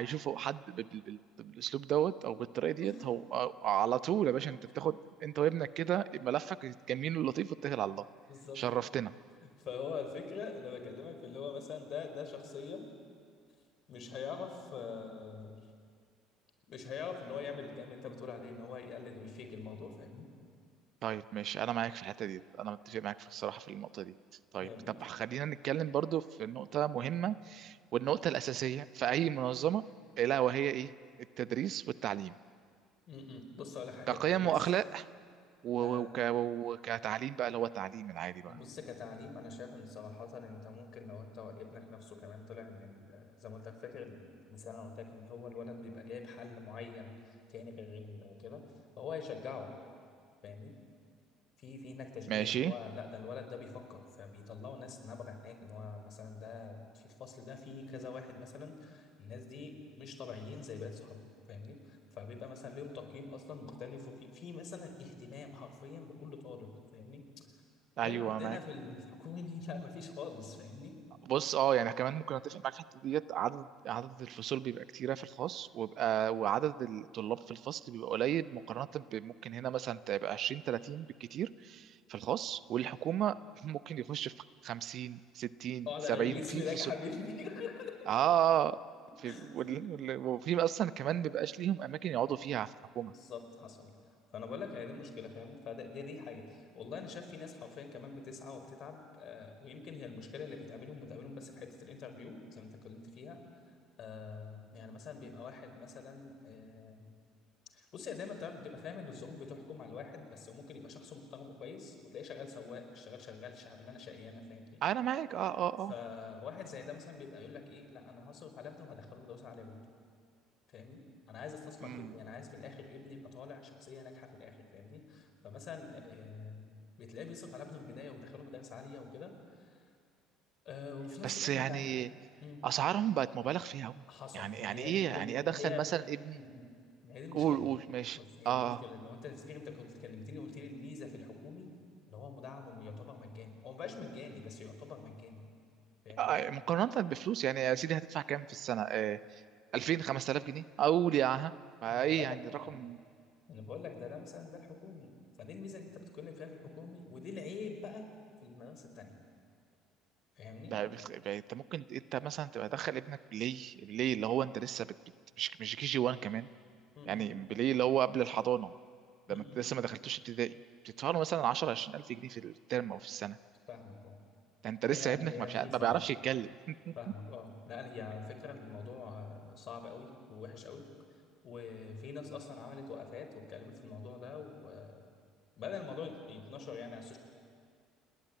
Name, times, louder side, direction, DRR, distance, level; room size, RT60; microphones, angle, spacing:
voice 1, 0.0-8.0 8.6-9.1 21.0-24.1 24.5-29.8 30.2-30.9 31.4-32.3 34.1-35.0 35.6-38.6 52.3-52.7 68.0-68.6 71.3-83.4 83.6-84.3 84.6-86.9 88.1-88.8 89.2-93.1 114.8-115.9 121.8-122.1 131.2-132.1 132.6-134.0 134.3-136.4 137.3-138.2 138.4-138.8 146.2-149.2 149.7-151.5 151.8-152.3 152.8-153.0 160.7-164.9 165.4-166.5 167.1-168.7 169.3-170.5 171.0-173.4 174.6-176.9, right 11 dB, 55° right, 17 dB, 0.7 m, -33 dB
voice 2, 8.3-8.8 9.4-12.9 13.9-15.6 16.7-20.3 24.6-24.9 33.1-34.6 35.8-36.3 38.5-48.6 48.9-49.7 50.4-50.8 51.6-67.2 68.0-71.0 85.9-88.1 89.2-89.8 93.1-93.9 94.3-103.4 104.0-107.1 107.7-114.8 115.9-119.8 120.7-126.7 127.0-129.3 129.6-129.8 130.6-131.9 132.4-132.6 134.1-135.9 136.3-136.7 137.0-137.6 138.1-141.7 142.1-145.4 146.0-146.3 151.9-152.8 153.5-155.1 155.4-158.1 158.4-159.2 160.4-160.8 166.9-167.2 169.3-169.6 173.7-174.2 174.8-176.0 176.9-180.9 181.4-185.1 185.6-187.2, left 5 dB, 50° left, 7 dB, 4.9 m, -45 dB
29.5 x 21.0 x 9.0 m, 2.1 s
hypercardioid pair, 60°, 0 cm